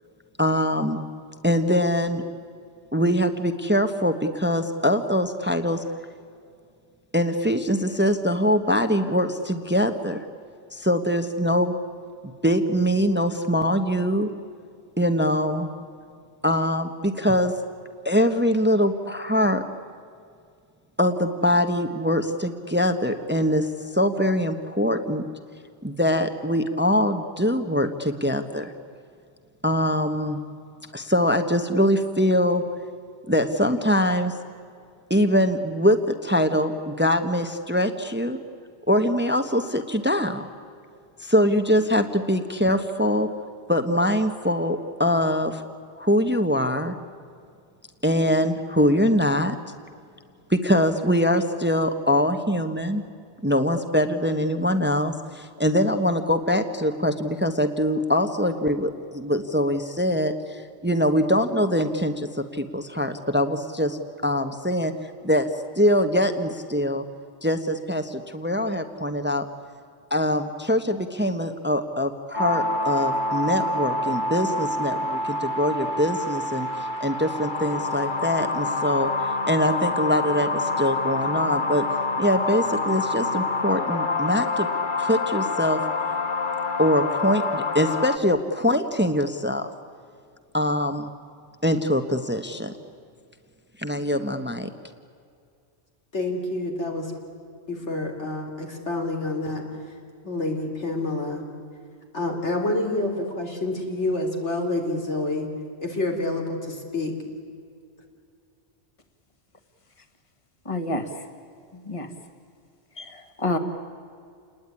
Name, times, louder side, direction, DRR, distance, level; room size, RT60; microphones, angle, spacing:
voice 1, 0.4-1.1 1.4-2.2 2.9-5.8 7.1-10.2 10.7-11.8 12.2-14.3 15.0-15.7 16.4-17.5 18.0-19.6 21.0-25.2 25.8-28.7 29.6-30.4 30.9-32.6 33.3-34.3 35.1-38.4 38.9-40.5 41.2-43.3 43.7-45.6 46.0-46.9 48.0-49.6 50.5-53.0 53.4-64.9 65.2-65.5 65.8-67.0 67.4-69.5 70.1-76.7 77.0-79.1 79.5-81.8 82.2-84.7 85.0-85.8 86.8-89.7 90.5-91.1 91.6-92.7 93.8-94.7, equal, 10° right, 8 dB, 1.1 m, -23 dB
sound 1, 72.3-88.2, left 3 dB, 45° left, 1.5 m, -27 dB
voice 2, 96.1-97.1 97.7-99.6 100.2-101.4 102.1-105.5 105.8-107.1, left 2 dB, 90° left, 1 dB, 4.0 m, -28 dB
voice 3, 110.7-111.3 111.7-112.1 113.0-113.6, left 2 dB, 30° left, 6 dB, 1.9 m, -29 dB
29.0 x 20.0 x 9.8 m, 2.3 s
omnidirectional pair, 1.1 m